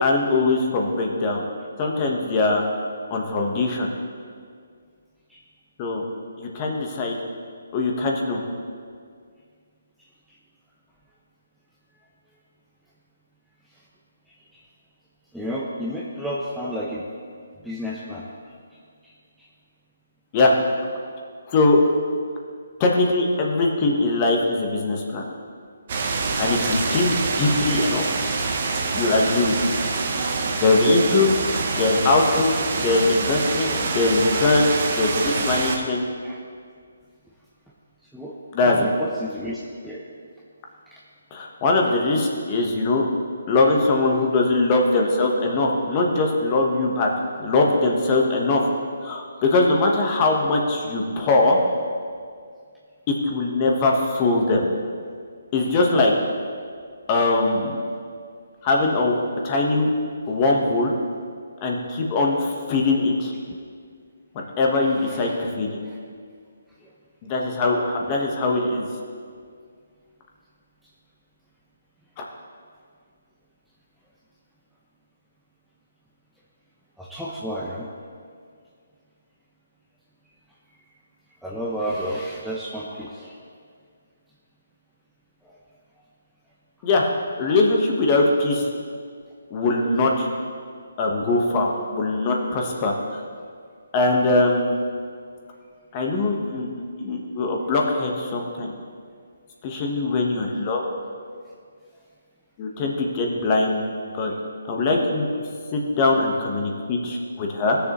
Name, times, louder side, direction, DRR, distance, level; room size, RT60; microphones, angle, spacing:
voice 1, 0.0-1.4 1.8-2.6 3.1-3.9 5.8-6.0 6.4-7.2 7.7-8.4 20.3-20.6 21.5-21.8 22.8-25.3 26.4-28.0 28.9-29.7 30.6-31.3 31.7-34.7 34.9-36.0 38.5-38.9 41.3-43.1 43.5-47.1 47.4-48.7 49.0-51.6 53.1-54.7 55.5-56.1 57.1-57.8 58.6-59.2 59.4-59.9 60.3-60.9 61.6-63.3 64.3-65.7 67.2-68.8 72.2-72.3 86.8-87.1 87.4-88.7 89.5-90.3 91.0-93.2 93.9-94.8 95.9-98.7 99.6-100.8 102.6-103.8 104.1-104.3 104.7-105.3 105.7-107.8, left 2 dB, 25° left, 0 dB, 1.2 m, -21 dB
voice 2, 15.3-17.0 17.6-18.2 19.0-19.1 19.4-19.5 36.2-36.4 38.1-38.4 38.7-40.0 40.9-41.0 61.8-61.9 64.9-65.5 65.9-66.0 66.8-66.9 68.0-68.1 77.0-77.9 81.4-83.4 85.4-85.6, equal, ahead, -7 dB, 0.7 m, -32 dB
Distant Thunderstorm, 25.9-35.8, right 4 dB, 45° right, 1.0 m, -26 dB
16.5 x 6.8 x 3.1 m, 2.1 s
hypercardioid pair, 155°, 0 cm